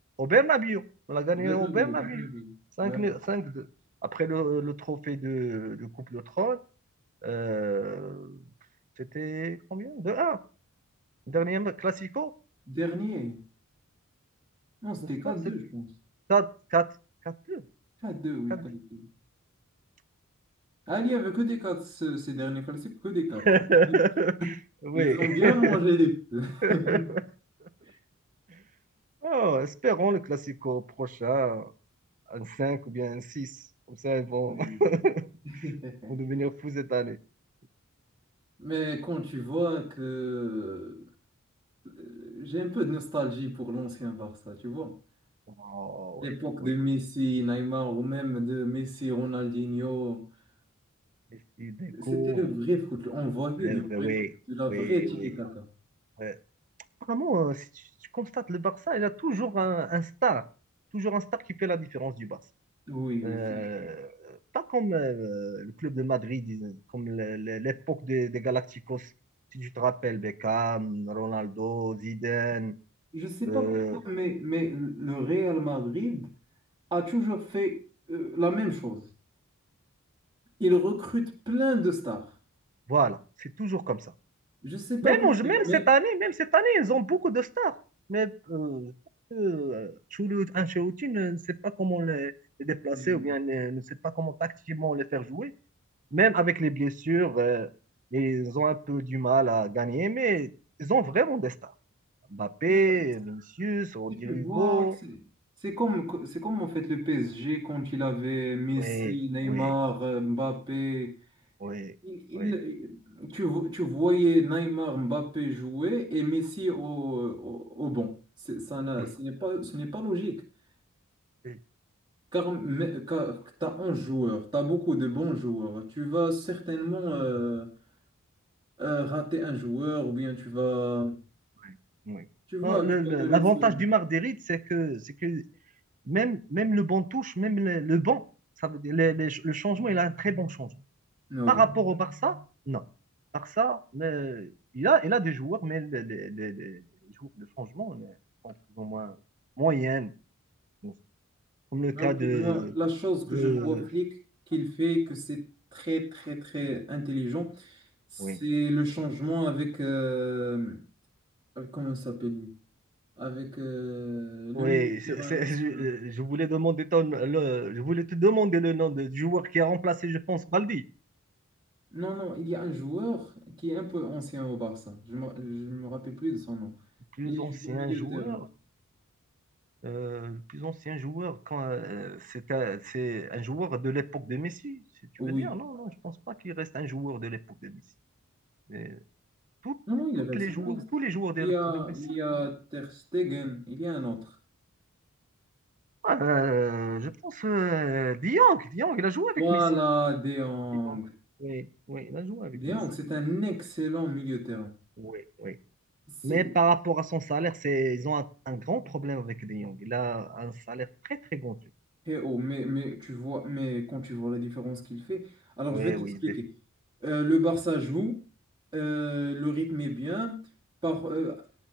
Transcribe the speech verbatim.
Au Bernabéu. On l'a gagné au Bernabéu. cinq deux. Après le, le trophée de, de Coupe de Trône, euh, c'était combien? deux un. Dernier Classico? Dernier. Non, c'était quatre deux, je pense. quatre deux. quatre deux, oui. Ah, il n'y avait que des quatre ces derniers classiques, que des quatre. Oui. Ils ont bien mangé les deux. Oh, espérons le Classico prochain, un cinq ou bien un six. Comme ça, ils vont, vont devenir fous cette année. Mais quand tu vois que j'ai un peu de nostalgie pour l'ancien Barça, tu vois. Oh, l'époque oui. de Messi, Neymar, ou même de Messi, Ronaldinho. C'était le vrai foot. On voyait le vrai, oui, la vraie oui, équipe. Oui. Ouais. Vraiment, si tu, tu constates le Barça, il a toujours un, un star. Toujours un star qui fait la différence du Barça. Oui. Euh, pas comme euh, le club de Madrid, comme l'époque des, des Galacticos. Si tu te rappelles, Beckham, Ronaldo, Zidane. Je sais pas euh... pourquoi, mais, mais le Real Madrid a toujours fait euh, la même chose. Il recrute plein de stars. Voilà, c'est toujours comme ça. Je sais pas. Même, pourquoi, même, mais... cette année, même cette année, ils ont beaucoup de stars. Mais euh, euh, Ancelotti ne sait pas comment les, les déplacer, mmh. ou bien ne, ne sait pas comment tactiquement les faire jouer. Même avec les blessures, euh, ils ont un peu du mal à gagner, mais ils ont vraiment des stars. Mbappé, Vinicius, Rodrigo. C'est comme, c'est comme en fait le P S G quand il avait Messi, oui, Neymar, oui. Mbappé. Oui, il, oui. Il, tu, tu voyais Neymar, Mbappé jouer et Messi au, au, au banc. Ça oui. Ce n'est pas, ce n'est pas logique. Oui. Car, car tu as un joueur, tu as beaucoup de bons joueurs. Tu vas certainement euh, euh, rater un joueur ou bien tu vas... Oui. L'avantage du Madrid, c'est que, c'est que même, même le banc touche, même le, le banc, ça veut dire le, le, le changement, il a un très bon changement. Non. Par rapport au Barça, non. Barça, mais, il, a, il a des joueurs, mais les, les, les, les, le changement sont plus ou moins moyennes. Comme le cas de... La, la chose que de, je vois Flick qu'il fait, que c'est très, très, très intelligent, oui. c'est le changement avec... Euh, Comment ça s'appelle? Avec. Euh, oui, c'est, c'est, je, je voulais demander ton, le, je voulais te demander le nom du joueur qui a remplacé, je pense, Baldi. Non, non, il y a un joueur qui est un peu ancien au Barça. Je ne me, me rappelle plus de son nom. Le plus ancien joueur. Euh, le plus ancien joueur, quand euh, c'était, c'est un joueur de l'époque de Messi. Si tu veux oui. dire, non, non, je pense pas qu'il reste un joueur de l'époque de Messi. Mais, Tout, non, il les joueurs, tous les joueurs de, il y a, de Messi. Il y a Ter Stegen, il y a un autre. Euh, je pense euh, De Jong, De Jong, il a joué avec voilà, Messi. Voilà, De Jong. Oui, oui, il a joué avec De Jong, c'est un excellent milieu de terrain. Oui, oui. Mais par rapport à son salaire, c'est, ils ont un, un grand problème avec De Jong. Il a un salaire très très gonflé. Et oh, mais, mais, tu vois, mais quand tu vois la différence qu'il fait, alors oui, je vais t'expliquer. Oui, euh, le Barça joue. Euh, le rythme est bien. Par, euh,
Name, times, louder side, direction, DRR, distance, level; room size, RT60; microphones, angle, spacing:
voice 1, 0.2-2.3 2.8-3.7 4.0-6.6 7.2-8.4 9.0-10.4 11.3-12.3 15.0-15.3 16.3-16.9 17.3-17.6 18.5-18.7 23.5-24.4 24.8-25.8 26.6-27.2 28.5-28.6 29.2-31.7 32.3-33.5 33.9-35.3 35.5-35.6 36.1-37.2 45.6-46.3 46.6-46.7 51.6-52.4 53.6-54.3 54.7-55.3 56.2-56.4 57.1-57.7 58.1-60.4 60.9-62.4 63.2-69.1 69.5-72.7 73.5-74.0 82.9-84.0 85.0-87.8 88.1-88.9 89.3-92.3 92.6-95.5 96.1-97.7 98.1-100.5 100.8-101.7 102.3-105.0 108.8-109.1 109.4-109.7 111.6-112.0 112.3-112.5 119.0-119.1 121.4-121.6 131.6-131.8 132.1-132.3 132.6-135.4 136.1-138.2 138.6-140.7 141.5-142.8 143.3-146.9 147.2-148.1 148.4-149.2 149.6-150.1 150.8-150.9 151.7-152.7 153.3-153.8 158.2-158.4 164.5-170.8 177.2-178.5 179.8-184.8 185.3-187.8 188.7-189.0 189.6-189.8 190.3-191.8 192.3-192.4 196.0-199.6 200.9-201.0 201.4-202.8 205.0-205.6 206.2-211.6 215.7-216.2, right 4 dB, 40° right, 14 dB, 0.7 m, -28 dB
voice 2, 1.4-2.5 2.8-3.1 11.3-11.4 12.7-13.4 14.8-15.9 18.0-19.0 20.9-23.4 23.8-23.9 24.9-27.0 34.5-34.8 35.6-36.1 38.6-41.0 41.8-44.9 46.2-50.2 51.9-54.1 54.5-55.6 62.9-63.9 73.1-73.8 74.0-76.3 76.9-77.8 78.1-79.1 80.6-82.3 84.6-85.3 85.6-85.8 92.9-93.3 102.7-102.9 104.2-105.1 105.6-111.1 112.0-118.1 118.4-120.4 122.3-127.7 128.8-131.2 132.5-133.7 141.3-141.6 151.9-154.1 154.5-155.4 155.7-157.8 158.1-160.8 161.6-162.5 163.2-165.9 171.9-173.3 173.6-176.7 177.2-178.5 185.2-185.5 189.9-190.8 191.4-194.2 199.4-201.1 202.5-204.7 206.3-206.5 212.1-215.3 215.6-216.5 217.0-218.2 218.7-220.4 220.8-221.4, right 1 dB, 20° right, -2 dB, 2.3 m, -30 dB
18.0 x 10.5 x 3.0 m, 0.35 s
head